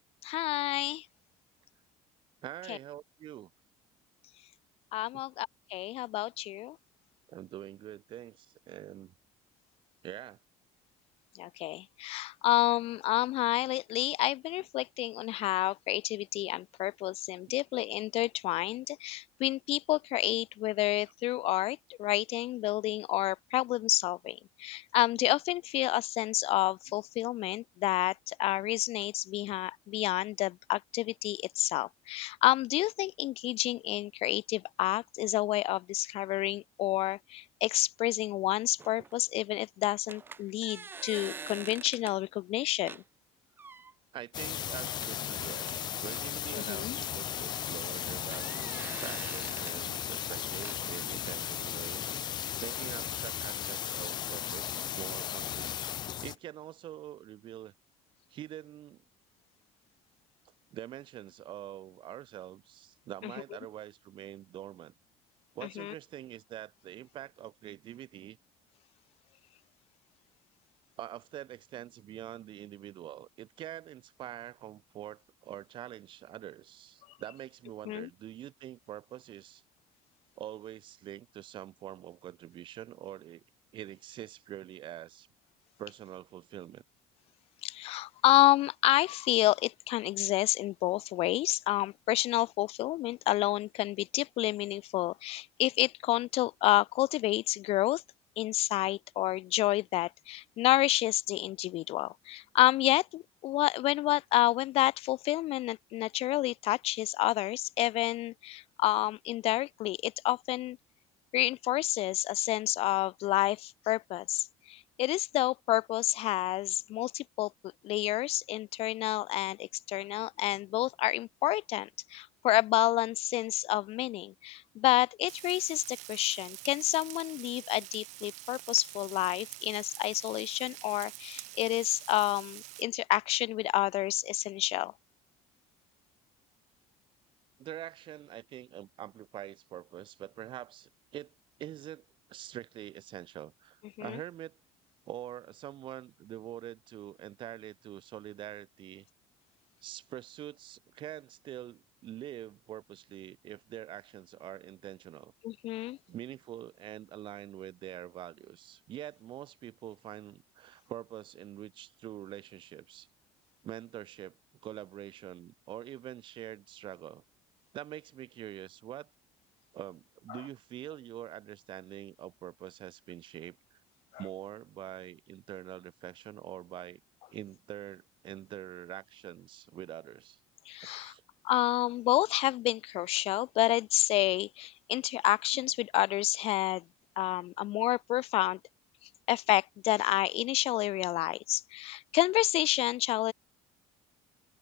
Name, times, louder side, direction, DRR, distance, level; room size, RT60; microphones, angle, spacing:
voice 1, 0.2-1.1 2.7-2.8 4.9-6.8 11.4-43.0 46.5-47.0 65.8-65.9 77.8-78.1 87.6-98.0 98.4-110.8 111.3-117.5 117.8-134.9 144.0-144.2 155.4-156.0 180.7-181.1 181.4-186.8 187.2-188.6 189.3-193.3, left 16 dB, 55° left, 1.1 m, -29 dB
voice 2, 2.4-3.5 7.3-9.1 10.0-10.4 44.1-52.0 52.6-55.7 56.2-57.7 58.3-59.0 60.7-64.9 65.6-68.4 71.0-79.6 80.4-83.4 83.7-85.3 85.8-86.8 137.6-141.3 141.6-142.0 142.3-144.6 145.1-149.0 149.8-155.3 156.1-163.1 163.6-164.3 164.6-167.2 167.7-169.1 169.7-173.8 174.2-177.0 177.3-180.4 180.8-181.2, right 12 dB, 40° right, 1.8 m, -45 dB
sound 1, 38.8-39.2 40.1-42.2 42.9-43.0 43.6-43.9 44.7-45.1 45.7-47.2 47.6-47.7 48.1-49.8 50.6-50.8, right 5 dB, 15° right, 3.6 m, -45 dB
sound 2, 44.3-56.3, left 10 dB, 35° left, 1.6 m, -36 dB
Frying (food), 125.3-132.8, right 21 dB, 70° right, 7.0 m, -47 dB
open air
cardioid pair, 175°, 12 cm